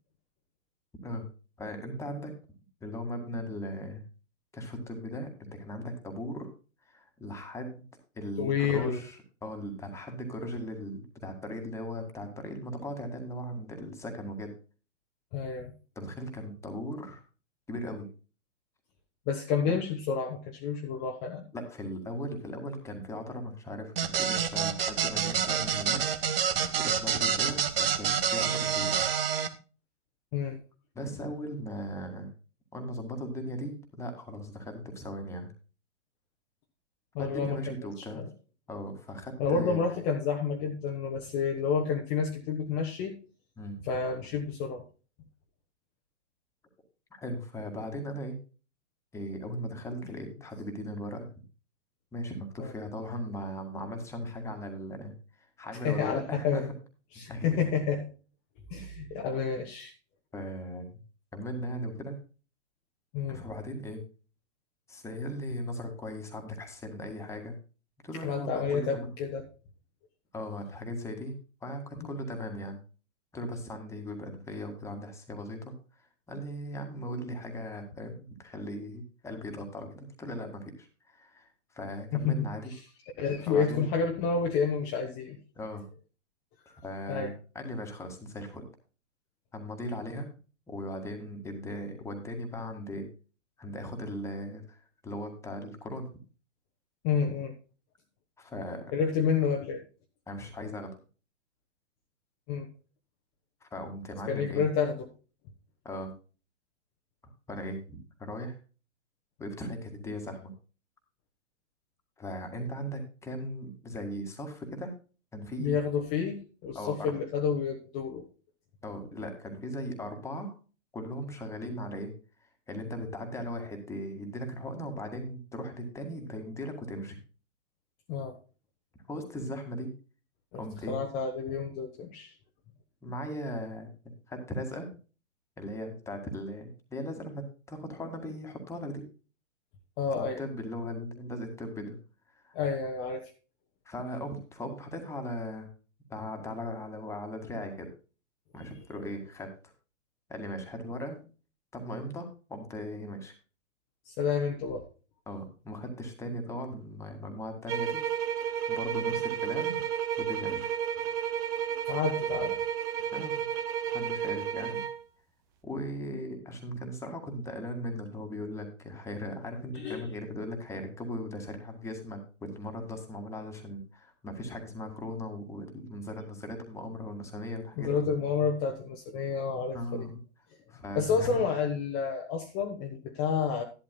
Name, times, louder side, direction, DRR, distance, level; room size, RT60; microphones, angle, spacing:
voice 1, 1.6-2.4 2.8-4.0 4.5-6.5 6.9-7.9 8.2-14.5 16.0-17.2 17.7-18.1 19.7-19.8 21.5-26.1 26.5-29.0 31.0-32.3 32.7-35.5 37.2-38.2 38.7-40.0 43.6-43.8 47.2-48.4 49.1-51.3 52.1-55.1 55.4-56.7 57.3-57.6 58.7-58.8 60.3-60.9 61.3-62.2 63.3-64.0 64.9-67.6 68.0-69.1 70.3-72.8 73.3-75.7 76.3-82.7 83.5-83.9 85.6-85.8 86.7-88.7 89.5-90.3 90.7-93.1 93.6-96.1 98.4-98.8 100.3-100.9 103.6-104.6 105.8-106.1 107.5-108.6 109.4-110.5 112.2-114.9 115.3-115.7 116.8-117.1 118.8-120.5 120.9-122.1 122.7-127.2 129.1-129.9 130.5-131.0 133.0-133.9 134.3-134.9 135.6-139.1 140.1-142.0 142.4-142.6 143.9-145.7 146.1-147.9 148.5-149.5 150.3-151.2 151.7-153.3 155.3-158.0 158.4-159.8 160.2-160.7 163.1-163.3 163.9-164.8 165.6-178.1 179.7-180.2 180.7-181.4, equal, 5° left, 5 dB, 1.9 m, -38 dB
voice 2, 8.4-9.0 15.3-15.7 19.3-21.5 30.3-30.6 37.1-37.6 38.0-38.3 39.4-43.1 43.8-44.8 50.0-50.1 52.6-52.7 55.8-56.7 57.1-58.0 58.7-59.9 63.1-63.4 68.1-69.5 72.0-72.1 82.1-82.8 83.2-85.4 87.1-87.3 97.0-97.5 98.9-99.8 102.5-102.7 104.3-105.1 115.6-118.3 128.1-128.4 130.5-130.6 130.9-132.3 140.0-140.4 142.5-143.3 154.0-154.9 161.9-162.6 169.7-170.1 177.8-180.1 180.9-183.6, left 6 dB, 25° left, 1 dB, 1.2 m, -30 dB
sound 1, 24.0-29.5, right 8 dB, 50° right, 1.3 m, -27 dB
sound 2, 157.7-165.0, right 9 dB, 10° right, 0.5 m, -32 dB
13.0 x 11.5 x 2.2 m, 0.34 s
figure-of-eight pair, 115°, 38 cm